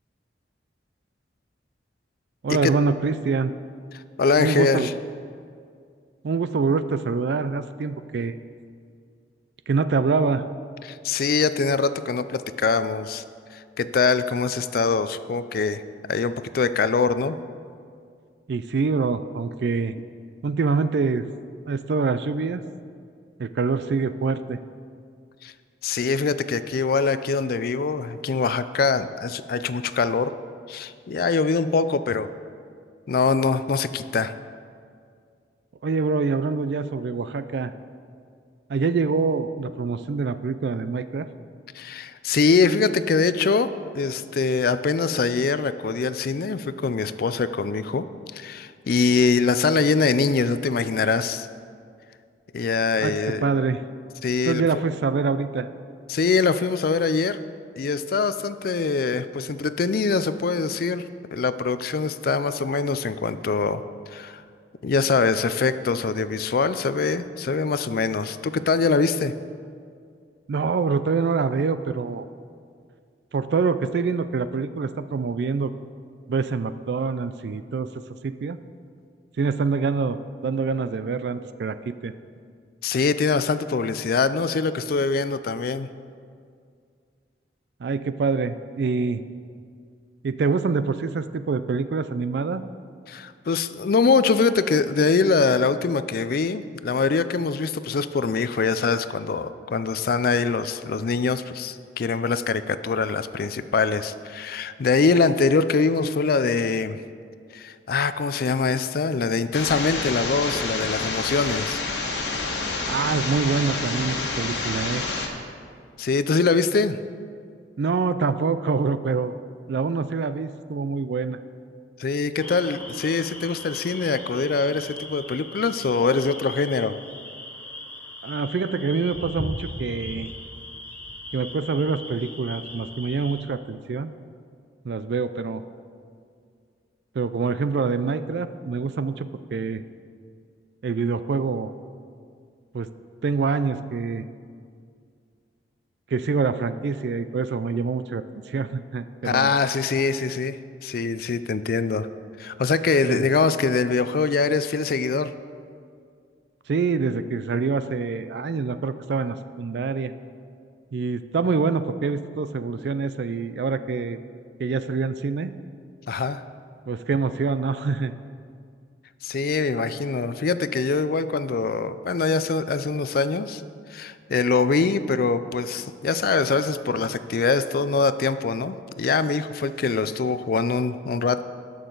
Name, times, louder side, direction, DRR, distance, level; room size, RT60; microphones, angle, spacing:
voice 1, 2.4-3.5 4.4-4.9 6.2-8.4 9.7-10.4 18.5-19.9 20.4-21.3 21.7-22.6 23.4-24.6 35.8-37.7 38.7-41.3 53.0-53.8 54.5-55.7 70.5-72.3 73.3-75.7 76.3-77.9 78.2-78.6 79.4-82.1 87.8-89.2 90.2-92.6 112.9-115.0 117.8-119.3 119.7-121.4 128.2-130.3 131.3-134.1 134.8-135.6 137.1-139.8 140.8-141.7 142.7-142.9 143.2-144.3 146.1-149.5 153.0-153.3 156.7-160.1 160.9-164.2 164.6-165.5 166.9-168.1, right 4 dB, 65° right, 12 dB, 0.4 m, -25 dB
voice 2, 4.2-4.9 10.8-13.2 13.5-15.8 16.1-17.4 25.4-25.5 25.8-30.3 30.7-32.3 33.1-34.3 41.7-48.1 48.3-51.5 52.5-53.4 54.2-54.6 56.1-57.4 57.8-61.0 61.3-63.8 64.1-64.4 64.8-69.3 82.8-85.9 93.1-107.0 107.5-111.8 116.0-117.0 122.0-126.9 149.2-150.6 150.8-152.1 152.4-155.3 166.1-166.4 169.2-173.6 173.9-181.4, left 4 dB, 55° left, 13 dB, 0.4 m, -23 dB
sound 1, 109.5-115.3, left 3 dB, 75° left, 1.4 m, -28 dB
sound 2, 122.4-133.4, left 1 dB, 10° left, 0.7 m, -39 dB
18.5 x 6.4 x 3.9 m, 2.2 s
head